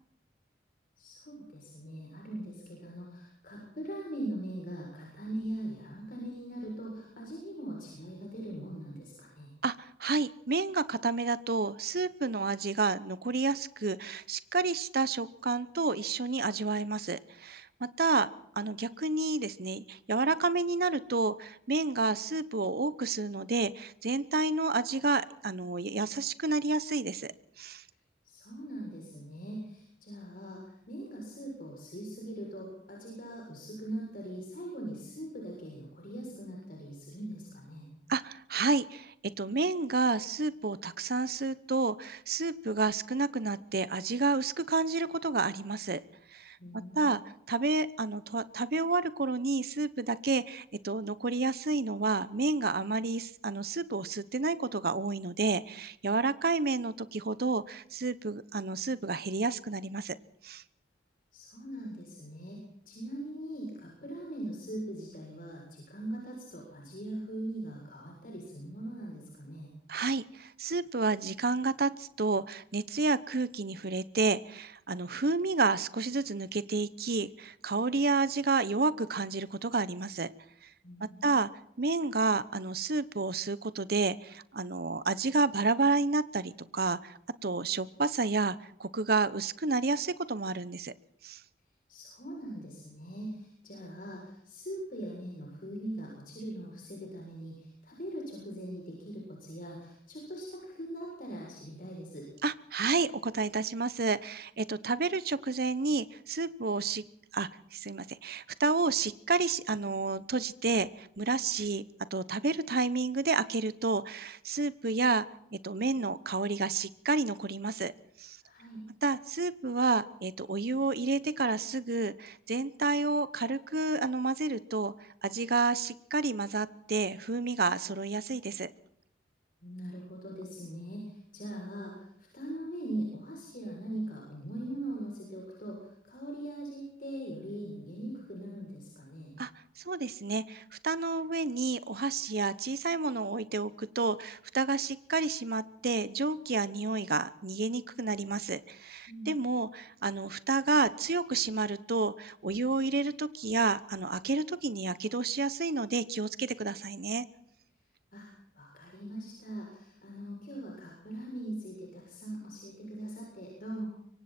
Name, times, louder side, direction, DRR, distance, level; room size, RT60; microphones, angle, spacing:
voice 1, 1.0-9.5 28.2-37.9 46.6-47.1 61.3-69.7 80.8-81.4 91.9-102.3 118.4-118.9 129.6-139.3 149.1-149.3 158.1-158.3 158.5-163.9, right 1 dB, 50° left, -2 dB, 7.3 m, -41 dB
voice 2, 9.6-18.3 18.6-27.3 27.6-27.8 38.1-46.0 46.3-46.6 46.9-47.2 47.5-60.1 60.4-60.6 69.9-80.3 81.2-81.5 81.8-90.9 91.2-91.4 102.4-107.0 107.3-111.8 112.1-115.3 115.5-117.9 118.2-118.4 119.0-128.7 139.4-139.5 139.8-157.2, right 3 dB, 55° right, 17 dB, 0.9 m, -30 dB
25.0 x 24.0 x 4.4 m, 0.70 s
head